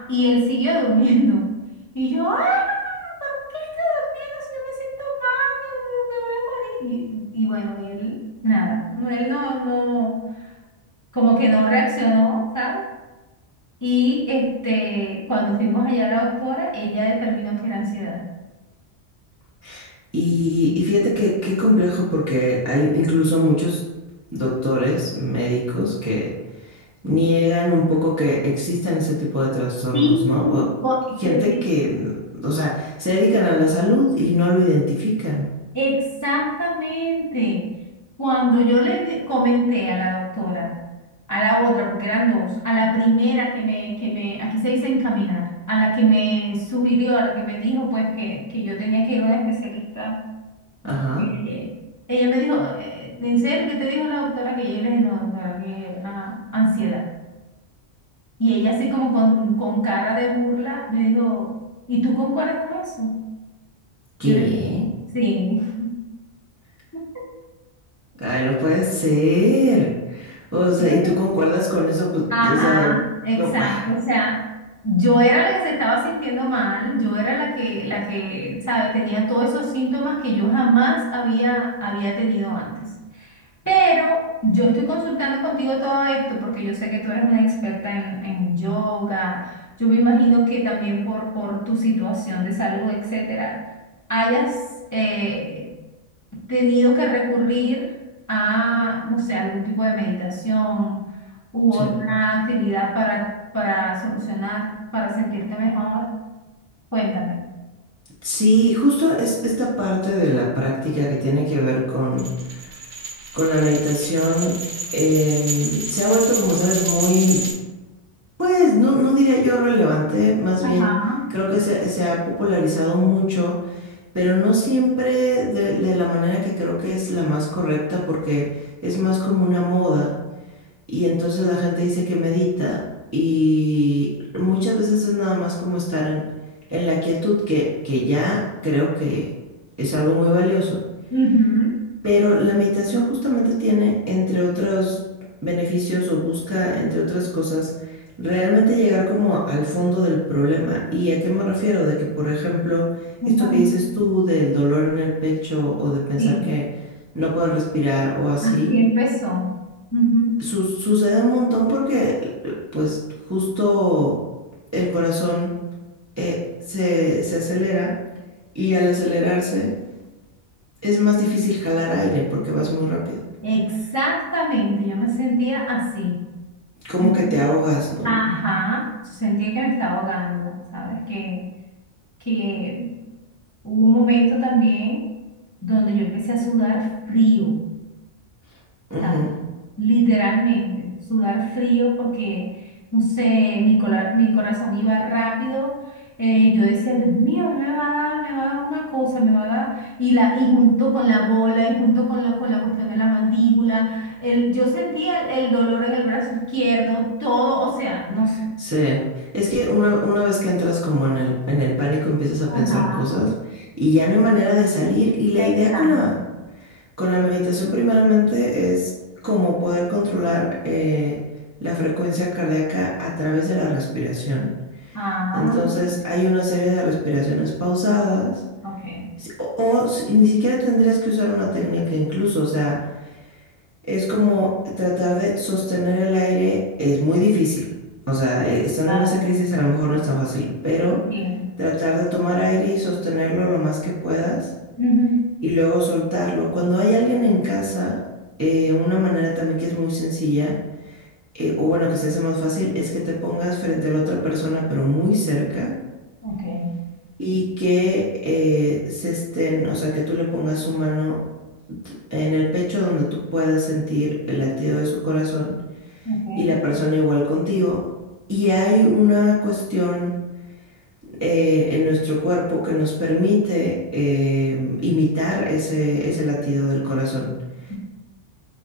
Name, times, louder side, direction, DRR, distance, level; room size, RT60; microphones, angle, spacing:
voice 1, 0.1-1.4 1.9-8.2 8.4-10.2 11.1-12.8 13.8-18.2 29.9-31.6 35.7-37.6 38.2-40.8 41.3-50.2 50.8-51.7 52.1-57.1 58.4-61.5 61.9-63.1 64.2-64.4 65.1-65.9 66.9-67.0 70.8-71.0 72.3-74.4 74.8-82.9 83.2-83.3 83.7-93.5 94.1-94.5 94.9-95.6 96.5-97.9 98.3-101.0 101.5-103.3 103.5-106.0 106.9-107.4 120.6-121.2 141.1-141.7 153.2-153.7 156.2-156.5 158.4-159.5 159.9-160.3 173.4-176.2 177.0-177.1 178.0-178.8 179.1-181.4 182.3-182.9 183.6-185.0 185.6-187.6 189.0-189.1 189.8-192.5 192.9-195.7 196.2-208.5 212.5-213.1 215.4-216.2 224.9-225.8 228.6-229.1 238.9-239.1 241.0-241.5 244.8-245.2 256.2-256.7 266.0-266.6 277.7-277.8, right 1 dB, 20° left, -7 dB, 0.8 m, -21 dB
voice 2, 19.6-23.8 24.3-26.3 27.0-30.7 31.2-32.2 32.4-35.5 50.9-51.3 64.2-64.9 68.2-73.0 73.4-73.8 101.8-101.9 108.2-112.6 113.3-114.6 114.9-117.4 118.4-120.9 121.3-130.1 130.9-132.8 133.1-134.1 134.3-136.2 136.7-139.2 139.8-140.8 142.0-145.0 145.4-152.9 153.4-156.6 157.1-158.7 160.5-162.2 162.4-163.0 163.3-164.2 164.7-165.5 166.2-166.4 166.7-167.9 168.5-169.7 170.8-173.2 176.9-178.2 188.9-189.3 208.6-216.1 217.0-218.9 219.2-221.2 221.6-224.5 225.3-228.4 229.2-232.8 233.9-237.6 238.1-241.0 241.6-244.5 245.4-248.0 248.4-250.6 251.4-255.7 257.2-261.2 261.7-261.8 262.1-265.5 266.4-267.8 268.3-270.1 271.2-277.3, left 1 dB, 15° right, -7 dB, 0.7 m, -20 dB
sound 1, 112.2-117.5, right 3 dB, 50° right, 0.7 m, -29 dB
4.8 x 3.0 x 2.5 m, 1.1 s
omnidirectional pair, 1.2 m